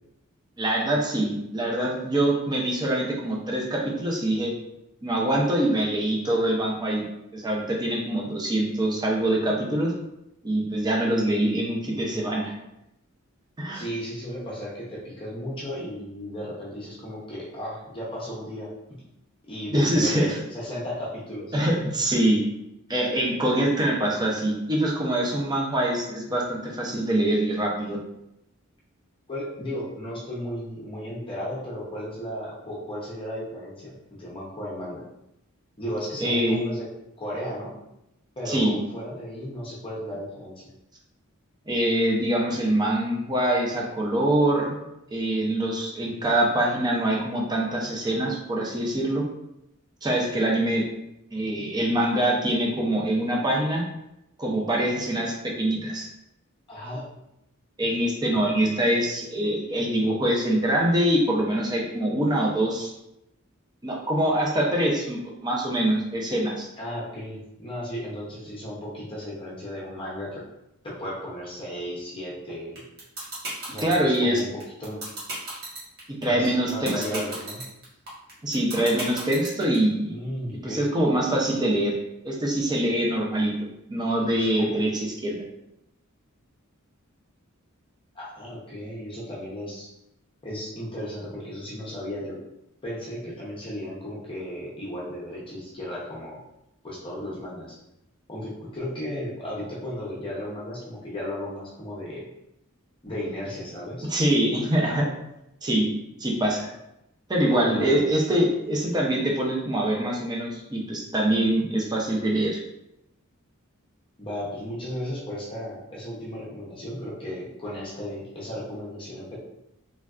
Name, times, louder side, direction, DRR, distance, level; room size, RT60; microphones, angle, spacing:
voice 1, 0.6-4.5 5.0-7.0 7.3-9.9 10.4-12.5 13.6-13.8 19.7-20.4 21.5-22.4 22.9-28.0 36.2-36.6 38.5-38.8 41.7-44.7 45.1-49.2 50.0-50.9 51.3-53.8 54.4-56.1 57.8-62.9 63.8-66.7 73.8-74.4 76.1-77.2 78.4-80.2 80.6-81.9 82.2-83.5 83.9-84.9 85.2-85.4 104.1-105.1 105.6-105.9 106.2-106.7 107.3-112.6, right 1 dB, 20° right, -2 dB, 0.6 m, -24 dB
voice 2, 13.7-19.0 19.4-21.6 29.3-35.0 35.8-36.9 37.2-37.8 38.4-40.7 56.7-57.1 66.8-70.4 70.8-72.8 73.7-75.0 76.3-77.7 80.1-80.9 84.3-84.9 88.1-89.9 90.4-92.4 92.8-96.4 96.8-97.8 98.3-102.3 103.0-104.1 107.7-108.1 114.2-119.4, equal, 25° left, -6 dB, 0.7 m, -35 dB
sound 1, 72.8-79.7, right 1 dB, 50° right, 1.2 m, -34 dB
3.2 x 2.5 x 2.3 m, 0.85 s
head